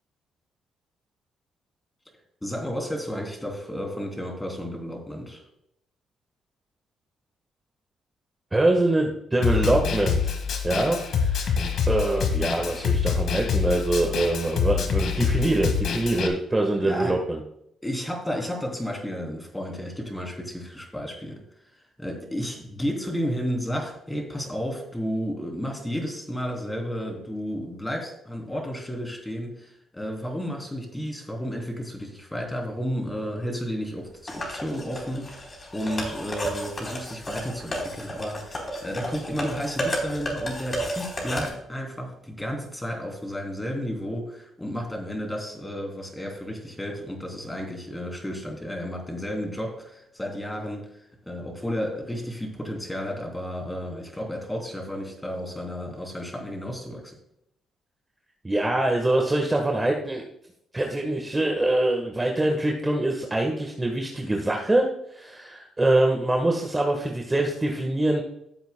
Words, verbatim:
Sag mal, was hältst du eigentlich da, äh, von dem Thema Personal Development? Personal Development, ja. Äh, ja, was soll ich davon halten? Also, äh, was, definiere, definiere Personal Ja, Development. ich habe da, ich hab da zum Beispiel einen Freund, ja, ich gebe dir mal ein spezifisches Beispiel. Äh, Ich gehe zu dem hin, sag, ey, pass auf, du machst jedes Mal dasselbe, du bleibst an Ort und Stelle stehen. Äh, warum machst du nicht dies? Warum entwickelst du dich nicht weiter? Warum äh, hältst du dir nicht Op- Optionen offen und äh, versuchst dich weiterzuentwickeln? Aber äh, da kommt immer noch heiße Luft dahinter und der Typ bleibt einfach die ganze Zeit auf so seinem selben Niveau und macht am Ende das, äh, was er für richtig hält. Und das ist eigentlich äh, Stillstand. Ja? Er macht denselben Job seit Jahren, äh, obwohl er richtig viel Potenzial hat, aber äh, ich glaube, er traut sich einfach nicht, da aus, seiner, aus seinen Schatten hinauszuwachsen. Ja, also, was soll ich davon halten? Persönliche äh, Weiterentwicklung ist eigentlich eine wichtige Sache. Ähm, man muss es aber für sich selbst definieren,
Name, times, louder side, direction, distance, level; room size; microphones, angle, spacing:
voice 1, 2.4-5.4 16.8-17.2 17.8-21.4 22.0-50.9 51.3-57.1, equal, 10° left, 3.1 m, -32 dB
voice 2, 8.5-10.3 10.6-11.6 11.9-17.4 58.4-60.2 60.7-68.2, right 2 dB, 15° right, 1.4 m, -24 dB
Snare drum, 9.4-16.3, left 6 dB, 70° left, 1.7 m, -26 dB
sound 1, 34.3-41.5, equal, 30° left, 3.7 m, -32 dB
15.0 x 7.9 x 2.2 m
cardioid pair, 90°, 0 cm